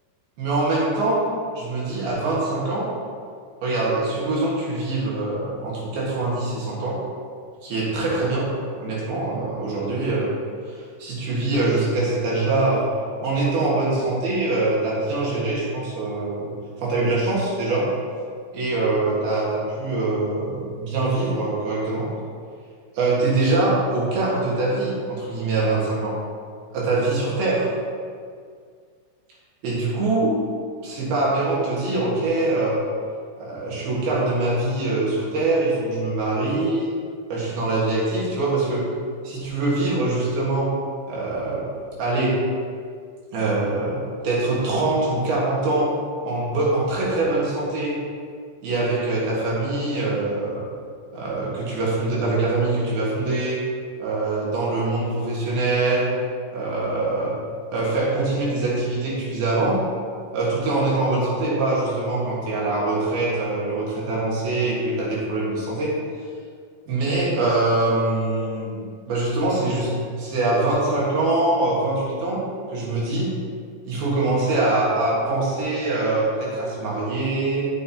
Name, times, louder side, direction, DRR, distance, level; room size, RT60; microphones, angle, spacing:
voice 1, 0.4-1.2 1.6-2.9 3.6-7.0 7.6-8.4 8.8-10.3 10.7-12.9 13.2-16.5 16.8-17.9 18.5-22.1 23.0-26.2 26.7-27.7 29.6-30.3 30.8-32.8 33.4-36.9 37.3-38.9 39.2-40.7 41.1-41.6 42.0-42.4 43.3-44.0 44.2-45.9 46.2-48.0 48.6-50.6 51.1-53.6 54.0-56.1 56.5-57.3 57.7-59.8 60.3-65.9 66.9-69.9 70.2-72.4 72.7-73.3 73.9-77.6, right 2 dB, 60° right, -6 dB, 3.3 m, -23 dB
11.0 x 8.8 x 3.0 m, 2.1 s
omnidirectional pair, 5.6 m